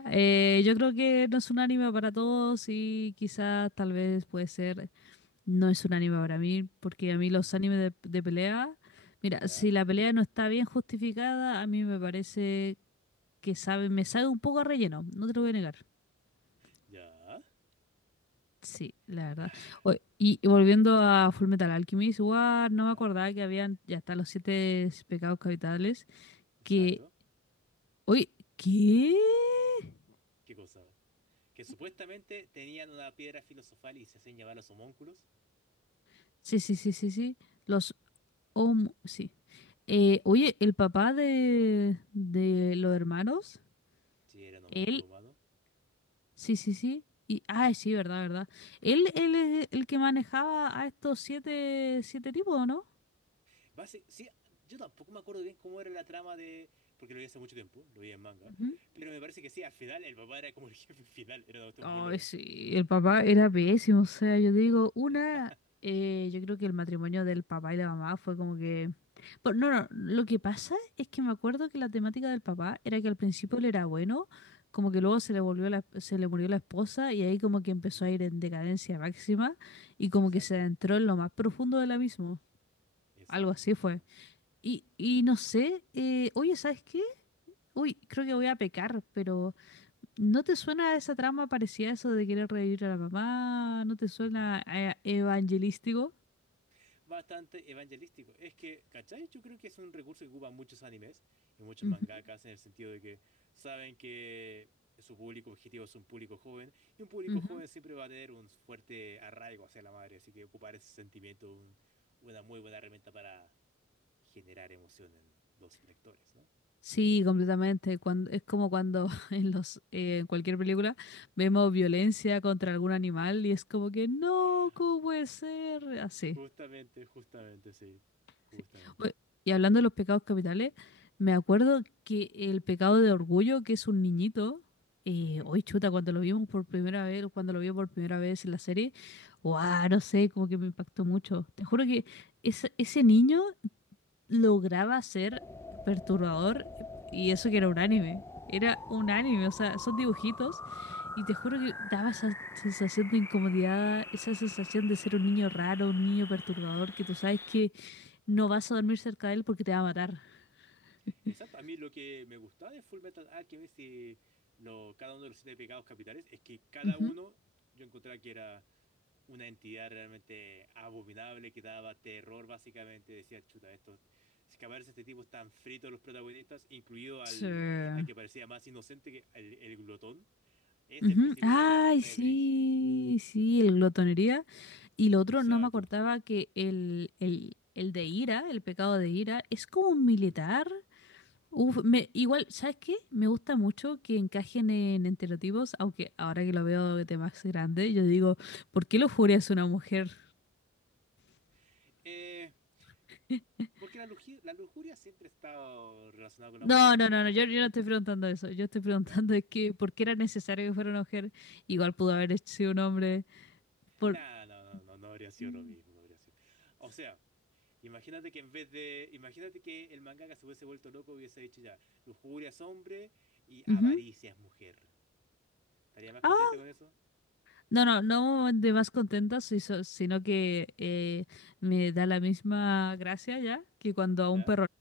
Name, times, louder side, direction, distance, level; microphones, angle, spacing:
voice 1, 0.0-4.9 5.5-8.7 9.2-12.7 13.4-15.7 18.6-26.3 26.7-27.0 28.1-28.3 28.6-29.9 36.5-37.3 37.7-37.9 38.6-39.3 39.5-39.6 39.9-43.6 44.7-45.0 46.4-47.0 47.3-52.8 58.6-58.8 61.8-65.5 65.8-68.9 69.2-70.9 71.1-74.4 74.7-82.4 83.3-84.3 84.6-87.1 87.8-89.5 90.2-96.1 101.8-102.0 107.3-107.4 116.9-126.4 128.8-129.1 129.5-130.7 131.2-134.6 135.1-143.5 144.3-145.4 145.9-146.6 147.1-148.2 148.5-160.2 161.3-161.4 166.8-167.1 177.3-178.1 181.0-190.8 191.5-200.1 203.3-203.4 206.6-213.2 214.0-214.2 215.4-215.7 223.7-224.0 226.2-226.6 227.7-234.7, left 3 dB, 60° left, 0.7 m, -29 dB
voice 2, 7.4-7.7 9.4-9.7 16.6-17.5 19.4-19.9 22.9-23.1 26.6-27.1 30.5-30.9 31.5-35.2 44.3-45.4 53.5-62.3 77.8-78.1 80.3-80.7 83.2-83.5 83.9-84.0 94.2-94.5 96.7-101.2 101.6-104.7 105.0-111.7 112.2-113.5 114.2-115.8 116.0-116.5 124.4-124.8 126.3-128.0 128.5-129.0 135.2-135.5 151.2-151.5 161.3-164.2 164.6-167.4 167.7-168.6 169.3-182.6 185.3-185.9 190.4-190.5 201.5-202.9 203.8-207.5 209.0-209.2 213.9-217.2 217.8-224.9 225.9-226.9 234.3-234.6, right 3 dB, 40° right, 3.2 m, -50 dB
sound 1, 145.3-157.6, left 3 dB, 15° left, 0.5 m, -44 dB
head